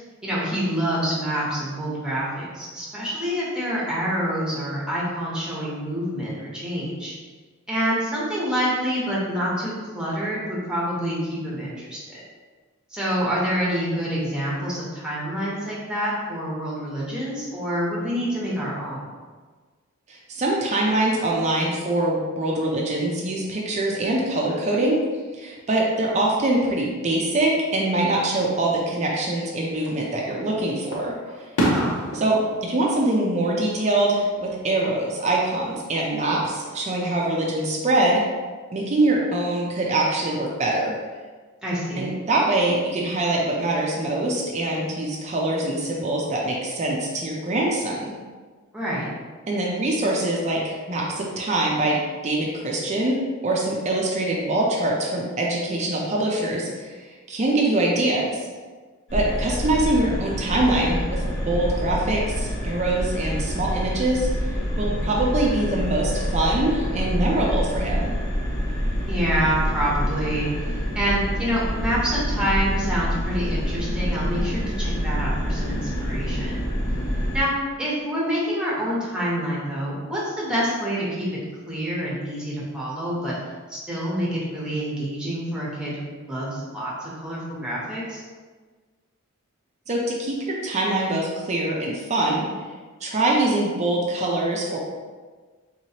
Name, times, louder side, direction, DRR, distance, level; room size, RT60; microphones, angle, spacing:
voice 1, 0.2-7.1 7.7-12.2 12.9-19.1 31.7-32.0 41.6-42.1 48.7-49.1 59.9-60.1 69.1-76.6 77.3-77.5 77.8-81.3 81.7-83.3 83.7-86.9 87.2-88.2, equal, 5° right, -6 dB, 0.9 m, -27 dB
voice 2, 20.1-25.0 25.3-31.5 32.1-38.2 38.7-41.0 42.0-48.1 49.5-53.2 53.4-58.5 59.1-64.3 64.8-68.1 89.9-92.4 93.0-94.8, right 2 dB, 30° right, -2 dB, 0.4 m, -24 dB
Fireworks, 29.7-30.4 30.9-34.0 34.4-34.9 36.5-37.3, equal, 90° left, 0.6 m, -29 dB
sound 1, 59.1-77.4, equal, 55° left, 1.1 m, -26 dB
3.9 x 3.0 x 2.8 m, 1.4 s
head